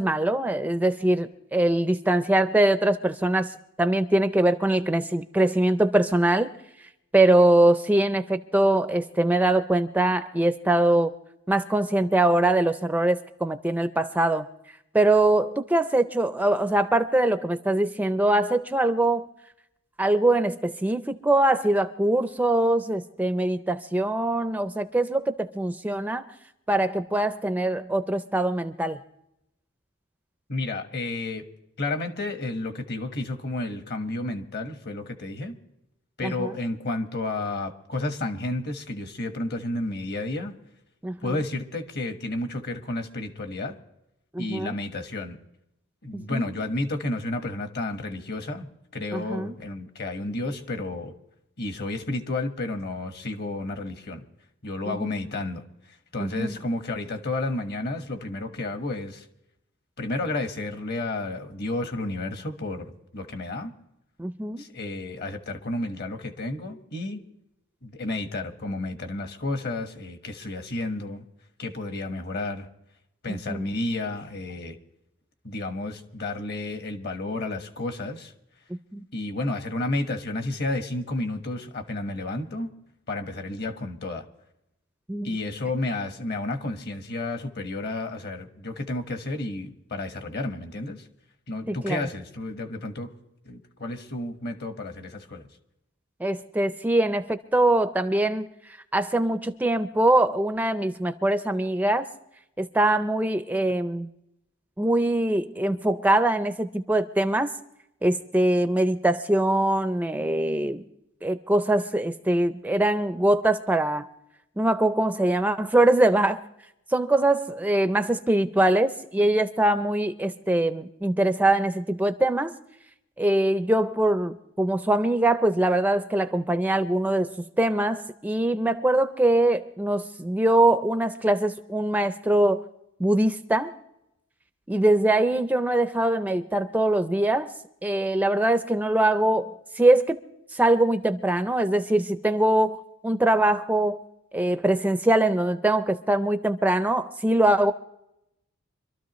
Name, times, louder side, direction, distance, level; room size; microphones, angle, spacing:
voice 1, 0.0-6.5 7.1-11.1 11.5-14.5 14.9-19.3 20.0-26.2 26.7-29.0 36.2-36.5 41.0-41.3 44.3-44.8 46.1-46.5 49.1-49.5 54.9-55.2 56.2-56.6 64.2-64.6 73.3-73.7 78.9-79.0 85.1-85.3 91.7-92.0 96.2-98.5 98.9-102.1 102.6-104.1 104.8-107.5 108.0-110.8 111.2-114.1 114.6-116.4 116.9-122.5 123.2-127.3 127.6-132.6 133.0-133.7 134.7-137.5 137.8-140.2 140.5-142.8 143.0-144.0 144.3-147.7, right 1 dB, 10° right, 0.4 m, -23 dB
voice 2, 30.5-31.4 31.8-35.5 36.2-40.6 41.2-43.8 44.4-45.4 46.0-51.1 51.6-54.2 54.6-55.6 56.1-59.3 60.0-63.7 64.6-67.2 67.8-71.2 71.6-72.7 73.2-74.8 75.4-78.3 79.1-82.7 83.1-84.3 85.2-91.1 91.5-93.1 93.4-95.5, left 2 dB, 55° left, 1.4 m, -31 dB
25.5 x 13.0 x 3.1 m
head